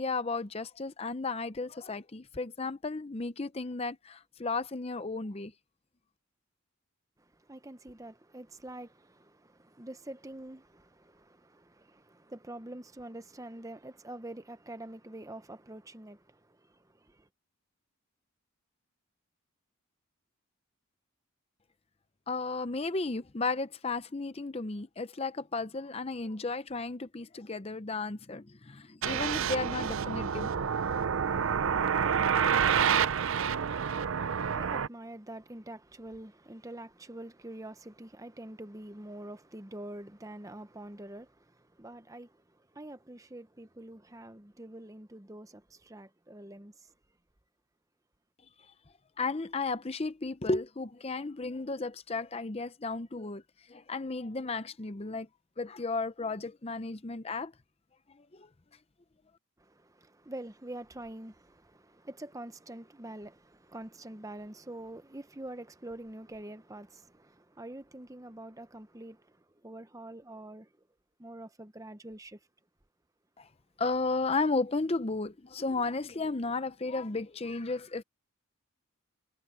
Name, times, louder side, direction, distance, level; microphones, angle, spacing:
voice 1, 0.0-5.5 22.3-30.6 49.2-53.4 53.7-55.3 55.6-57.5 58.3-58.5 73.4-73.5 73.8-78.0, left 3 dB, 30° left, 0.6 m, -34 dB
voice 2, 7.2-17.3 32.5-46.9 59.6-70.7 71.2-72.4, right 1 dB, 15° right, 0.8 m, -46 dB
sound 1, 29.0-34.9, right 7 dB, 70° right, 0.5 m, -28 dB
head